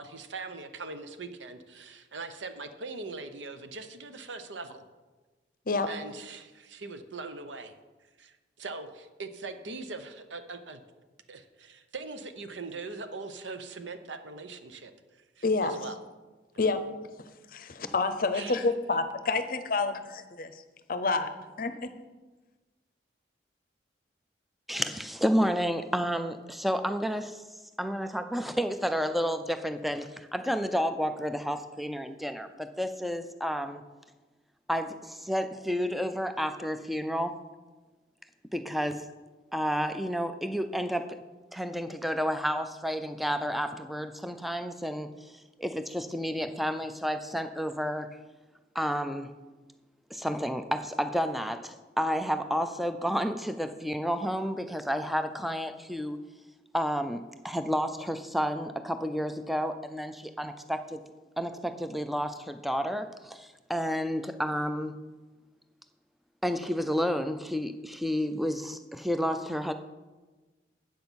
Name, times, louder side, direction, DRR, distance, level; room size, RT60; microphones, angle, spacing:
voice 1, 0.0-4.8 5.9-7.7 8.2-10.8 11.3-16.0 18.3-18.7, right 3 dB, 90° right, 9 dB, 0.8 m, -41 dB
voice 2, 15.4-15.8 16.6-16.8 17.5-19.9 20.9-21.3 21.6-21.7, left 3 dB, 50° left, 10 dB, 0.7 m, -27 dB
voice 3, 24.7-27.4 27.8-33.8 34.7-37.3 38.5-39.1 39.5-41.2 41.5-45.1 45.6-48.1 48.7-49.3 50.1-56.2 56.7-61.0 61.4-65.0 66.4-69.7, equal, ahead, 9 dB, 0.4 m, -31 dB
8.5 x 6.0 x 7.0 m, 1.2 s
head